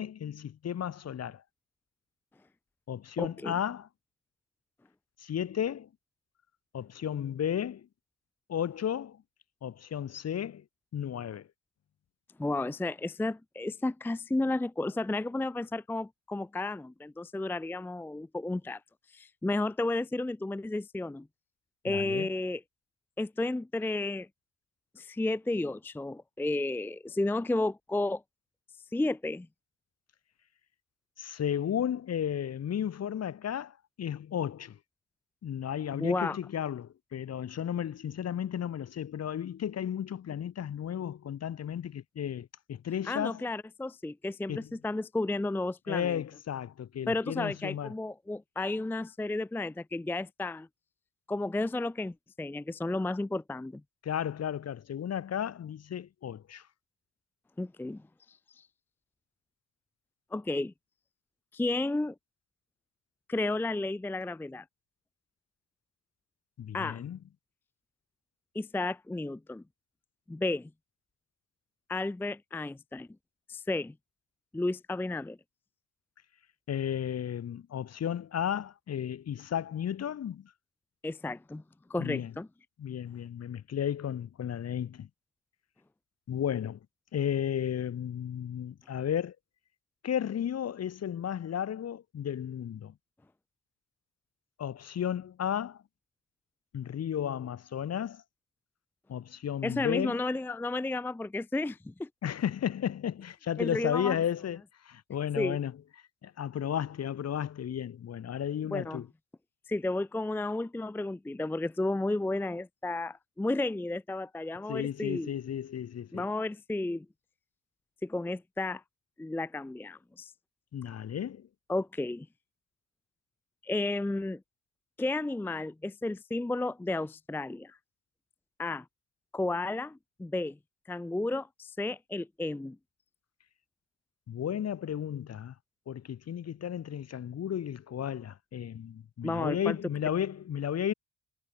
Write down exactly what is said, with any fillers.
el sistema solar. Opción okay. A, siete. Opción B, ocho. Opción C, nueve. Wow, esa, esa, esa casi no la recuerdo. O sea, tenía que ponerme a pensar como, como cada nombre. Entonces duraríamos un, un rato. Mejor te voy a decir uno y tú me dices sí o no. Eh, estoy entre siete y ocho. Eh, si no me equivoco, siete. Según eh, mi informe acá, es ocho. No hay, habría wow. que chequearlo, pero yo no me, sinceramente no me lo sé. Pero viste que hay muchos planetas nuevos constantemente, que eh, estrellas. Ah, no, claro, eso sí, que siempre que, se están descubriendo nuevos planetas. Exacto. Que pero tú sabes que hay como hay una serie de planetas que ya están, como que eso es lo que enseñan, que son lo más importante. Claro, claro, claro. Según acá dice ocho. Ok. Ok. ¿Quién creó la ley de la gravedad? Bien. A. Isaac Newton. B. Albert Einstein. C. Luis Abinader. Eh, opción A, eh, Isaac Newton. Exacto, correcto. Bien, bien, bien. Me mezclé ahí con, con la de Einstein. Bueno, eh, a ver, ¿qué río es el más largo del mundo? Opción A, Río Amazonas. Opción ese B. Ese mismo, no me diga, no me diga más porque sé. Ya te el lo sabías Amazonas. Ese. Bueno, sí. bueno. Aprobaste, aprobaste, bien. Bueno, ahora di una bueno, tú. Sí, te voy con una última preguntita porque estuvo muy buena esta, muy reñida esta batalla. Vamos sí, a ver sí, si, sí, sí, sí, sí, sí. Vamos a ver si, si con esta la cambiamos. Dale. Ok. Eh, ¿Qué animal es el símbolo de Australia? A, koala. B, canguro. C, el emu. Buena pregunta, porque tiene que estar entre el canguro y el koala. Eh, me, Vamos la voy a ir, me, la voy, me la voy a ir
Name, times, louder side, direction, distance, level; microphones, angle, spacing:
voice 1, 0.0-1.4 2.9-3.9 5.2-5.9 6.7-7.9 8.5-9.2 9.6-10.6 10.9-11.5 21.8-22.3 31.2-34.8 35.4-43.4 44.5-44.7 45.9-47.9 54.0-56.7 66.6-67.2 76.7-80.5 82.0-82.3 82.8-85.1 86.3-86.8 87.1-89.4 90.0-92.9 94.6-95.8 96.7-98.2 99.1-100.2 102.2-105.7 106.2-109.1 114.7-116.3 120.7-121.5 134.3-135.5 135.9-140.9, left 9 dB, 55° left, 2.2 m, -33 dB
voice 2, 3.2-3.5 12.4-18.8 19.1-21.3 21.8-22.6 23.2-24.3 25.0-28.2 28.9-29.5 35.9-36.4 43.1-46.2 47.1-50.7 51.3-53.8 57.6-58.0 58.6-58.7 60.3-60.7 61.5-62.1 63.3-64.6 66.7-67.0 68.5-69.6 70.3-70.7 71.9-73.1 73.5-73.9 74.5-75.4 81.0-81.6 81.9-82.5 99.6-102.1 103.6-104.2 105.4-105.6 108.7-109.0 109.7-115.3 116.1-117.1 118.0-118.8 119.2-120.3 121.7-122.3 123.6-124.4 125.0-127.8 128.6-128.9 129.3-130.6 130.9-132.8 139.2-139.8, left 2 dB, 5° left, 0.5 m, -32 dB
cardioid pair, 90°, 30 cm